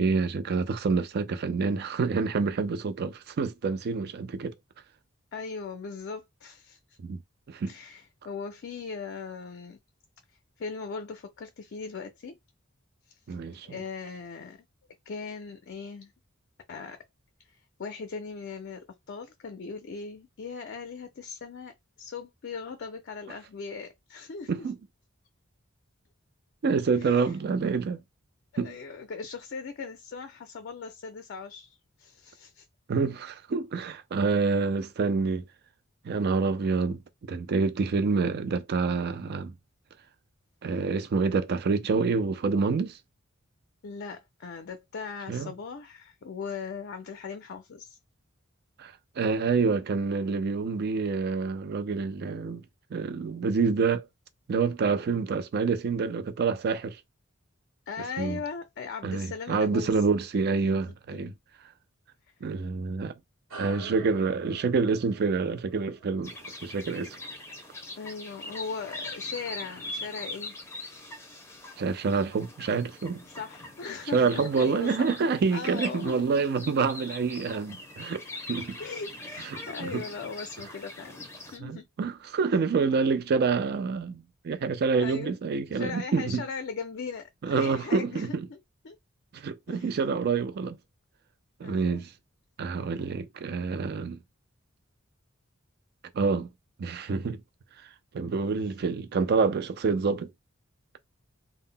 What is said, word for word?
هي عشان كانت هتخسر نفسها كفنانة يعني احنا بنحب صوتها بس بس التمثيل مش قد كده. ايوه بالظبط. هو في آم، فيلم برضو فكرت فيه دلوقتي. ماشي. آه، كان ايه، آه، واحد يعني من من الأبطال كان بيقول ايه: يا آلهة السماء صبي غضبك على الأغبياء. يا ساتر يا رب، لا لا ايه ده. أيوة، الشخصية دي كان اسمها حسب الله السادس عشر. آه، استني. يا نهار ابيض، ده انت جبتي فيلم ده بتاع آه اسمه ايه ده، بتاع فريد شوقي وفؤاد المهندس. لا، آه، ده بتاع مش عارف. صباح وعبد الحليم حافظ. آه ايوه، كان اللي بيقوم بيه آه، الراجل ال- اللذيذ ده، اللي هو بتاع فيلم بتاع اسماعيل ياسين ده اللي كان طالع ساحر. اسمه أيوة، عبد ايوه السلام عبد السلام النابلسي. مرسي، ايوه ايوه. آه، لا انا مش فاكر مش فاكر الاسم الفيلم، أنا فاكر الفيلم بس مش فاكر اسمه. أيوة، هو شارع شارع ايه. مش عارف، شارع الحب، مش عارف. صح. شارع الحب أيوة والله. صح. اي اه كلام والله، ما بعمل اي هم. أيوة، لا هو اسمه كده فعلا. عارف اللي قال لك شارع يحيى، شارع أيوة، هليوبلس، اي شارع كلام. ايه، الشارع اللي جنبينا أي حاجة. اي شارع قريب خلاص. أيوة. ماشي. هقول لك اه آه. كان بيقول في ال... كان طالع بشخصية ضابط.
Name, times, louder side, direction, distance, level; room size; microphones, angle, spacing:
voice 1, 0.0-4.5 7.0-7.2 7.5-7.7 13.3-13.8 24.5-24.8 26.6-28.0 28.6-28.8 32.9-35.4 36.0-39.5 40.6-43.0 45.3-45.5 48.8-52.6 52.9-54.0 54.5-57.0 58.2-58.4 59.0-61.3 62.4-63.1 63.6-67.2 71.8-73.2 74.1-78.2 78.5-78.8 79.4-80.0 81.6-86.4 87.4-88.5 89.3-90.8 91.6-92.1 92.6-94.2 96.1-96.5 96.8-97.4 98.1-100.3, right 4 dB, 50° right, 0.4 m, -27 dB
voice 2, 5.3-6.8 7.6-9.8 10.6-12.4 13.6-14.6 15.1-16.1 16.7-17.0 17.8-24.7 27.0-27.1 28.5-31.7 32.0-32.6 43.8-48.0 57.9-59.9 60.5-60.8 61.1-61.2 67.9-70.6 73.3-75.1 75.5-76.5 76.8-76.9 78.8-81.8 85.0-85.3 85.7-88.6 88.8-89.0 89.7-89.9 91.6-92.0, left 5 dB, 55° left, 0.4 m, -39 dB
sound 1, 63.5-68.3, right 3 dB, 85° right, 1.0 m, -47 dB
sound 2, 66.2-81.6, left 2 dB, 15° left, 0.6 m, -42 dB
2.1 x 2.0 x 3.6 m
head